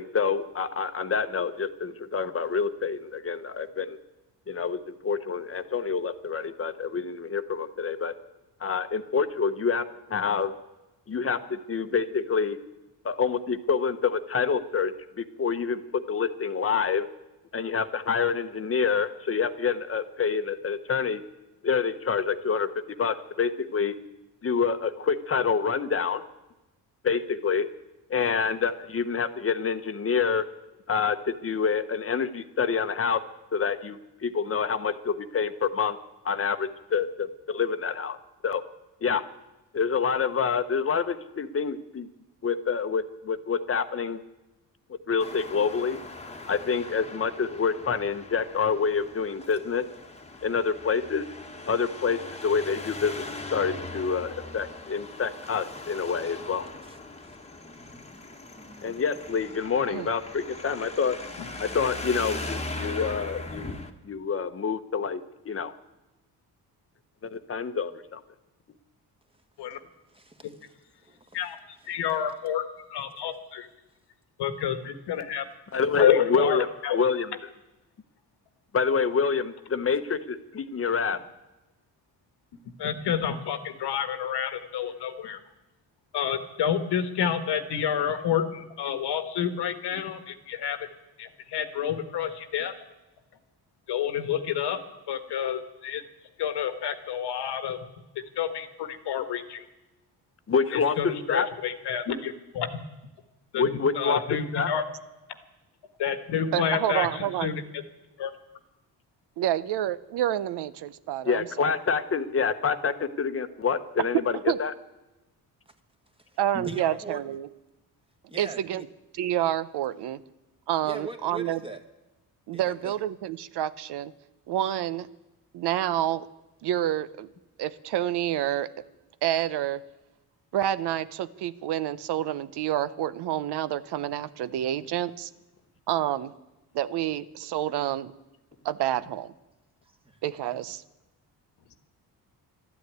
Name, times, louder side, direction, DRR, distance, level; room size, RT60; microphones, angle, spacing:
voice 1, 0.0-4.0 4.5-8.1 8.6-10.5 11.1-12.6 13.0-17.1 17.5-21.2 21.6-24.0 24.4-26.2 27.0-27.7 28.1-30.4 30.9-33.2 33.5-36.0 36.2-38.2 38.4-38.6 39.0-39.2 39.7-42.1 42.4-44.2 44.9-46.0 46.5-49.8 50.4-51.2 51.7-53.3 53.5-56.6 58.8-61.2 61.6-63.8 64.0-65.7 67.2-68.2 75.7-76.7 76.9-77.3 78.7-81.2 100.5-101.5 103.6-104.7 111.2-114.7, left 6 dB, 35° left, 11 dB, 0.9 m, -27 dB
Traffic noise roadway noise, 45.2-63.9, left 2 dB, 15° left, 1.3 m, -40 dB
voice 2, 57.7-59.0 70.1-70.7 71.0-71.4 71.9-72.0 115.7-115.8 116.5-117.3 118.3-118.8 120.8-121.8 122.5-122.9 140.0-140.2, right 2 dB, 15° right, 5 dB, 1.5 m, -42 dB
voice 3, 71.9-72.6 72.9-73.7 74.4-75.5 76.0-77.0 82.8-85.4 86.1-90.9 91.2-92.7 93.9-94.8 95.1-96.0 96.4-97.8 98.3-99.6 100.7-102.7 103.5-103.7 103.9-104.8 106.0-107.1 107.4-107.5 108.2-108.3, left 8 dB, 80° left, 9 dB, 1.4 m, -29 dB
voice 4, 106.5-107.5 109.4-111.7 114.5-114.6 116.4-117.5 118.4-118.9 119.1-120.2 120.7-121.6 122.5-124.1 124.5-125.1 125.5-126.3 126.6-127.3 127.6-128.7 129.2-129.8 130.5-135.3 135.9-136.3 136.7-138.1 138.6-139.3 140.2-140.8, right 12 dB, 80° right, 16 dB, 0.7 m, -28 dB
12.5 x 9.6 x 9.2 m, 1.0 s
cardioid pair, 105°, 40 cm